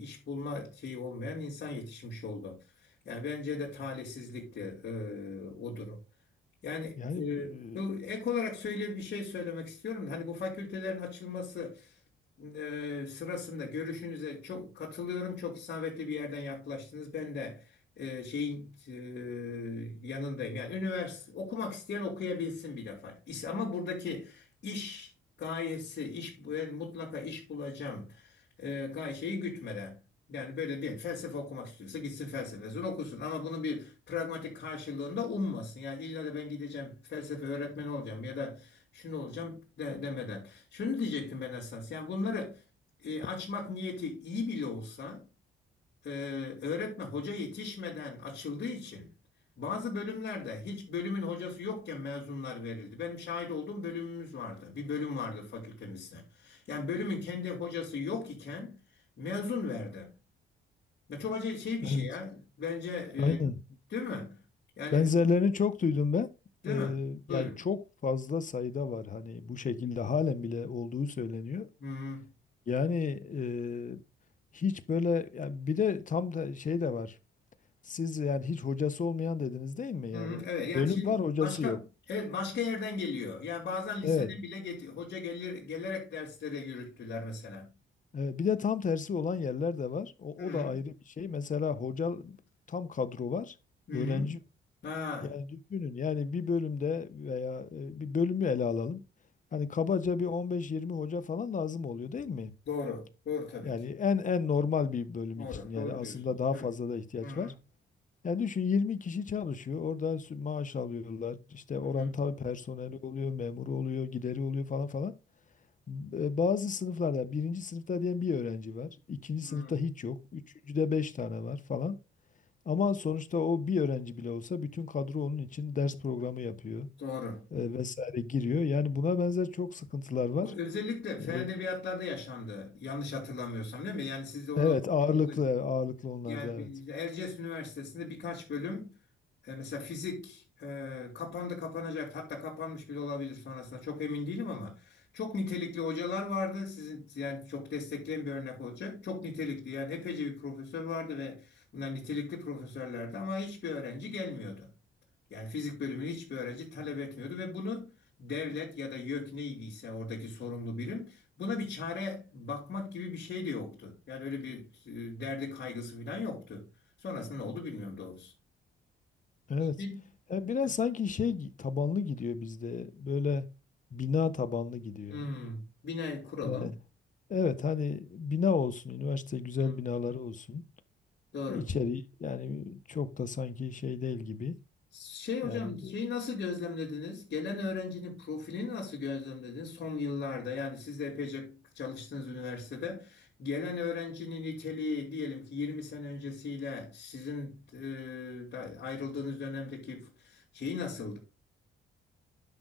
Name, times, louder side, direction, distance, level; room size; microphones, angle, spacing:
voice 1, 0.0-6.0 6.6-11.9 12.4-25.1 25.4-30.0 30.3-42.6 43.0-45.3 46.0-49.1 49.6-58.8 59.2-60.1 61.1-63.4 63.9-64.4 64.8-65.1 66.6-67.0 67.3-67.6 71.8-72.3 80.1-81.8 82.1-87.7 90.4-90.8 93.9-94.3 94.8-95.3 102.1-102.2 102.7-103.8 105.4-106.2 106.5-106.7 107.2-107.6 111.8-112.1 119.4-119.8 127.0-127.4 130.4-134.8 135.1-135.4 136.2-138.9 139.4-154.7 155.3-157.9 158.2-166.7 167.0-168.3 169.8-170.0 175.1-176.7 179.5-179.7 181.3-181.7 184.9-201.2, left 4 dB, 60° left, 3.8 m, -37 dB
voice 2, 7.0-7.8 61.8-62.1 63.2-63.6 64.9-66.3 66.6-71.7 72.7-74.0 74.5-77.1 77.8-80.4 80.7-81.8 84.0-84.3 88.1-92.4 92.7-93.5 93.9-94.4 95.2-99.0 99.5-102.5 103.6-107.5 108.2-115.1 115.9-120.4 120.7-122.0 122.7-126.9 127.5-130.5 131.2-131.4 134.6-136.7 169.5-169.7 170.3-173.5 173.9-175.4 176.4-176.7 177.3-180.6 181.5-184.5 185.4-185.9, left 5 dB, 40° left, 1.2 m, -31 dB
10.5 x 6.3 x 4.1 m
cardioid pair, 90°, 20 cm